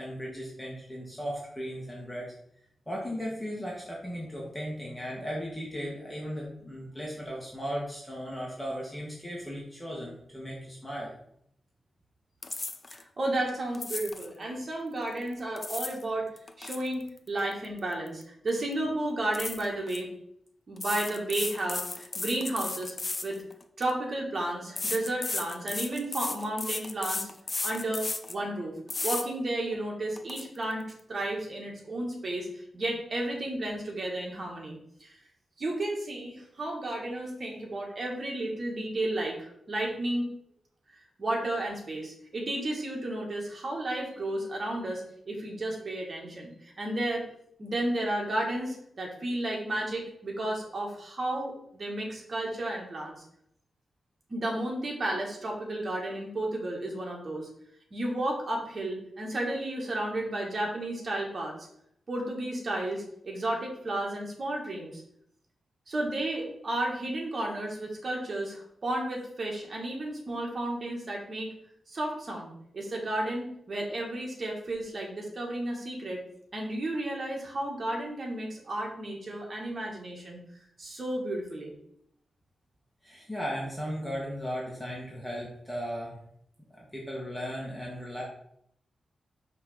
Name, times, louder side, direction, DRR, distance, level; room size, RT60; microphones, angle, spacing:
voice 1, 0.0-2.3 2.9-11.1 83.0-86.2 86.8-88.2, equal, 10° left, -4 dB, 1.6 m, -36 dB
sound 1, 12.4-13.0 13.7-14.3 15.3-16.0 16.4-18.2 18.5-18.7 19.3-20.0 20.8-23.9 24.8-28.4 28.9-29.2 29.7-29.8 30.2-30.4, left 3 dB, 35° left, 0.6 m, -35 dB
voice 2, 12.9-16.3 16.6-20.1 20.7-23.0 23.2-23.4 23.8-27.3 27.6-28.7 29.0-35.2 35.6-40.3 41.2-47.3 47.6-53.2 54.3-57.5 57.9-61.7 62.1-65.0 65.9-71.5 71.9-76.2 76.5-80.4 80.8-81.7, right 1 dB, 50° right, -1 dB, 1.9 m, -33 dB
5.7 x 3.4 x 5.8 m, 0.71 s
cardioid pair, 75°, 0 cm